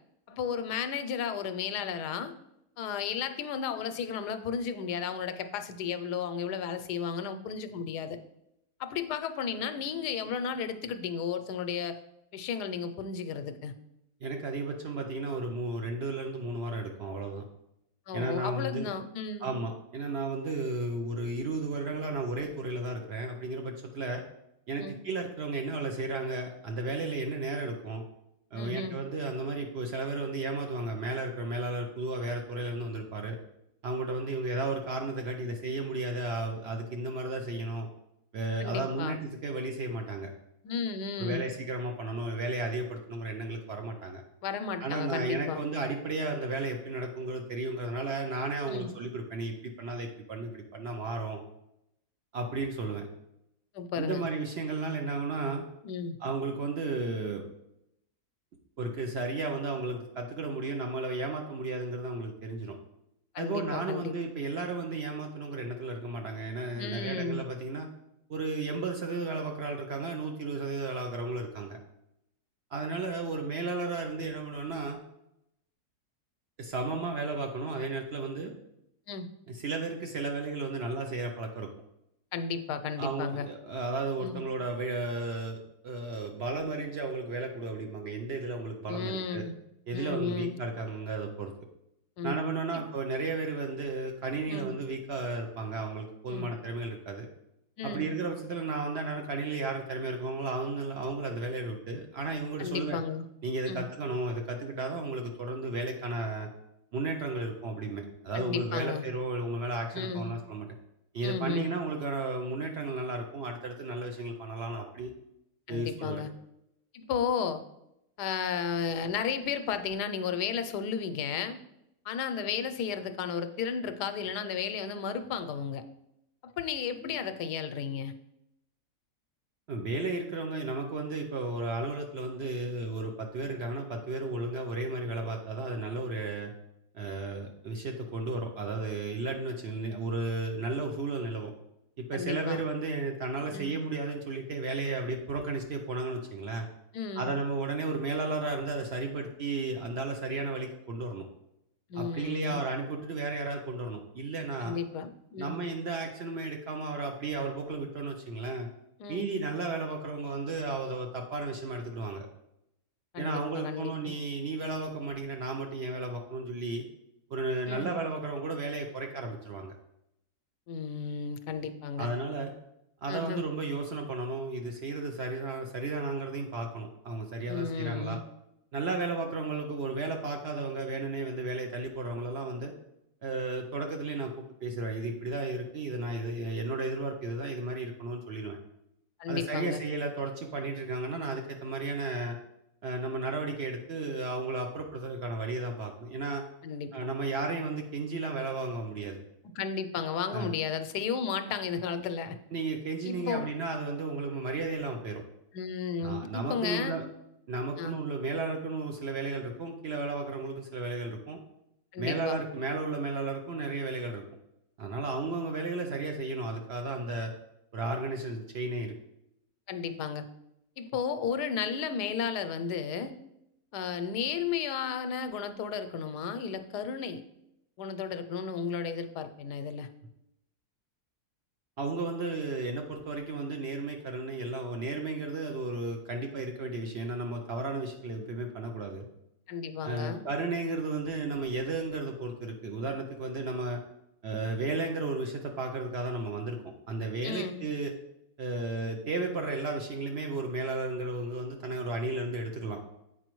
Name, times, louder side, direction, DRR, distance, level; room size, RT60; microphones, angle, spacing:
voice 1, 0.3-2.3 2.8-8.2 8.8-12.0 12.3-13.7 18.1-19.5 24.8-25.0 28.5-29.0 38.6-39.2 40.6-41.5 44.4-45.6 48.7-48.9 53.7-54.2 55.8-56.2 63.3-64.1 66.8-67.4 79.1-79.3 82.3-83.5 84.2-84.4 88.9-89.5 89.9-90.6 92.2-92.3 92.7-92.8 94.5-94.7 96.3-96.5 97.8-98.1 102.6-103.2 103.7-103.8 108.3-109.0 109.9-110.3 111.2-111.7 115.7-116.3 116.9-117.6 118.2-121.6 122.0-125.8 126.4-128.1 142.1-142.6 143.5-143.7 146.9-147.3 151.9-152.6 154.6-155.6 159.0-159.3 163.1-164.1 167.7-168.0 170.7-172.1 173.1-173.4 177.5-178.2 189.2-189.8 196.6-196.9 199.6-202.4 203.0-203.5 205.5-207.0 207.8-207.9 211.9-212.4 219.7-220.2 220.8-223.1 223.7-227.2 227.8-229.9 239.5-240.2 247.2-247.7, left 6 dB, 85° left, 10 dB, 1.2 m, -33 dB
voice 2, 14.2-17.4 18.1-18.9 19.4-24.2 24.7-28.0 28.5-33.4 33.8-37.9 38.3-40.3 41.2-44.2 44.8-51.4 52.3-53.1 54.0-55.7 56.2-57.4 58.8-62.8 63.4-67.9 68.3-71.8 72.7-75.0 76.6-78.5 79.5-81.7 83.0-89.4 89.9-91.5 92.2-97.3 97.8-103.0 103.4-106.5 106.9-110.7 111.1-115.1 115.7-116.2 129.7-136.5 136.9-141.5 142.0-146.7 147.1-151.3 151.9-154.8 155.4-158.7 159.1-162.3 163.2-166.8 167.3-169.8 172.0-172.5 173.0-178.2 178.7-182.7 183.2-188.6 189.3-192.4 192.8-196.4 196.9-199.2 200.3-200.5 202.5-205.2 206.0-207.0 207.5-211.4 212.0-214.2 214.8-217.3 217.7-218.9 231.8-239.1 239.8-243.8 244.2-246.6 246.9-247.9 248.4-252.8, right 3 dB, 65° right, 3 dB, 0.6 m, -34 dB
8.1 x 4.8 x 3.0 m, 0.82 s
omnidirectional pair, 1.7 m